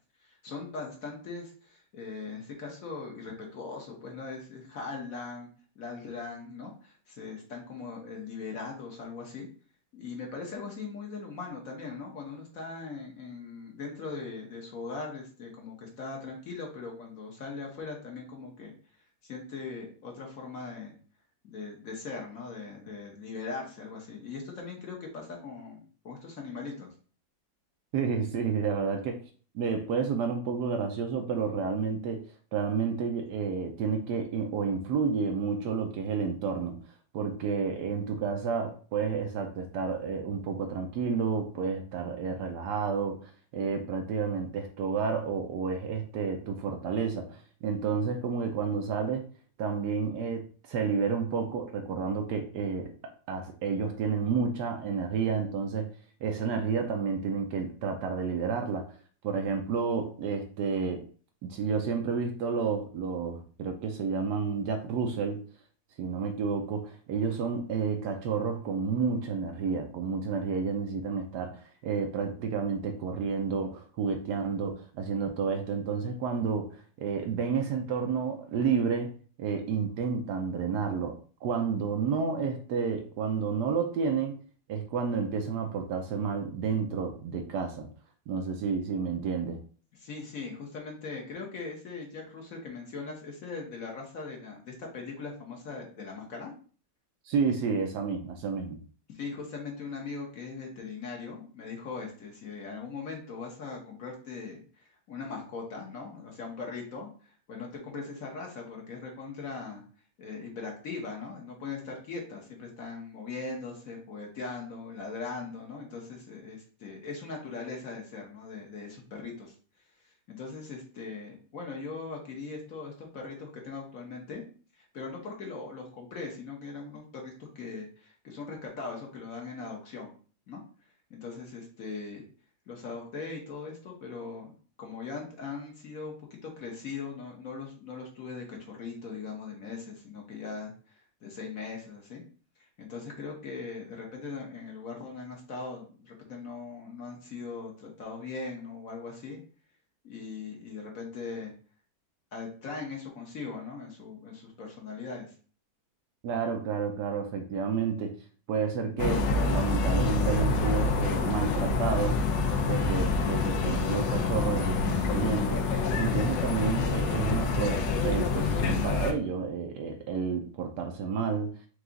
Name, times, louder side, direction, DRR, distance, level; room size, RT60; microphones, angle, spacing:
voice 1, 0.2-5.5 5.8-9.5 9.9-18.7 19.2-20.9 21.4-26.9 90.0-96.5 99.1-109.8 110.2-119.5 120.0-124.4 124.7-130.1 130.5-130.6 131.1-132.2 132.7-142.2 142.8-149.4 150.0-151.5 152.3-155.3, left 4 dB, 55° left, 0 dB, 1.2 m, -40 dB
voice 2, 27.9-29.2 29.5-32.3 32.5-36.8 37.1-49.2 49.6-55.9 56.2-58.9 59.2-61.0 61.4-65.4 66.0-79.1 79.4-84.4 84.7-87.9 88.3-89.6 97.3-98.8 156.2-158.2 158.5-162.2 162.6-165.7 166.0-171.6, right 5 dB, 70° right, 4 dB, 1.1 m, -30 dB
sound 1, 159.0-169.1, left 4 dB, 80° left, 1.3 m, -27 dB
4.7 x 2.4 x 3.8 m, 0.40 s
omnidirectional pair, 2.0 m